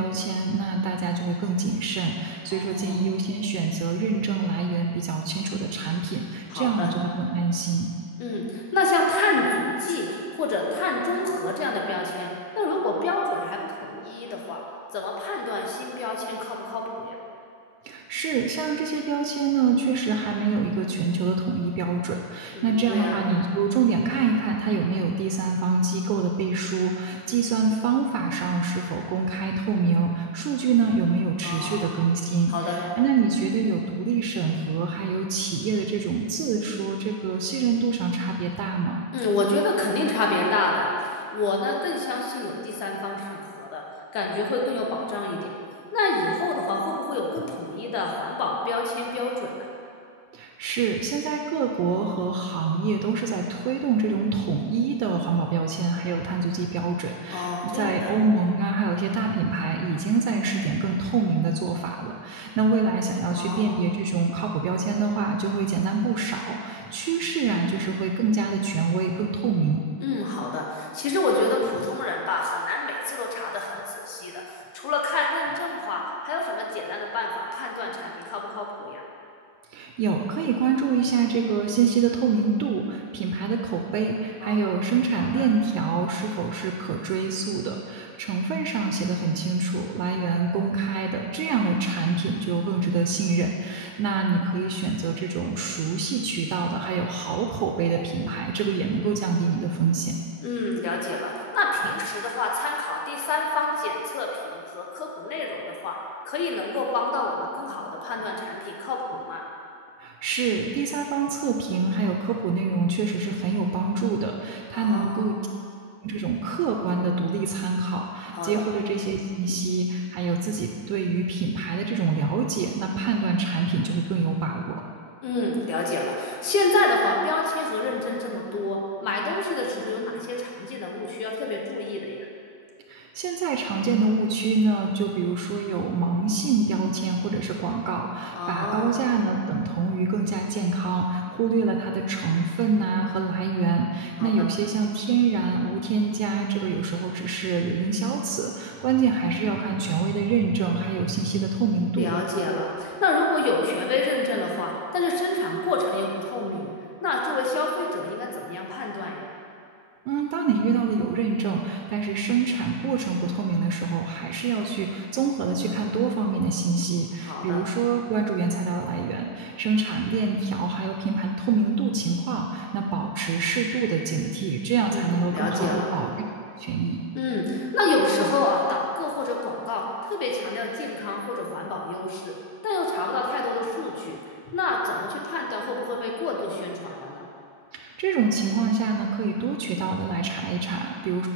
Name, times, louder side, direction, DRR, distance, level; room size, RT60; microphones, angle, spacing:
voice 1, 0.0-7.9 17.9-39.0 50.3-69.8 79.7-100.2 110.0-115.4 116.0-124.8 132.9-152.1 160.1-176.1 176.6-177.0 187.8-191.3, right 4 dB, 80° right, 3 dB, 2.0 m, -25 dB
voice 2, 2.5-3.0 6.5-6.9 8.2-12.3 12.6-14.6 14.9-17.2 22.5-23.2 31.4-31.8 32.5-32.8 39.1-43.8 44.1-45.5 45.9-49.7 57.3-58.1 63.3-63.6 66.8-66.9 70.0-79.0 84.4-84.6 85.4-85.5 100.4-106.0 106.3-109.4 114.7-115.2 118.3-118.6 125.2-132.3 138.3-138.9 144.2-144.3 152.0-156.7 157.0-159.3 167.3-167.6 174.9-175.9 177.2-182.3 182.6-184.2 184.5-187.3, left 2 dB, 75° left, -1 dB, 2.7 m, -27 dB
10.5 x 5.6 x 8.1 m, 2.4 s
omnidirectional pair, 3.6 m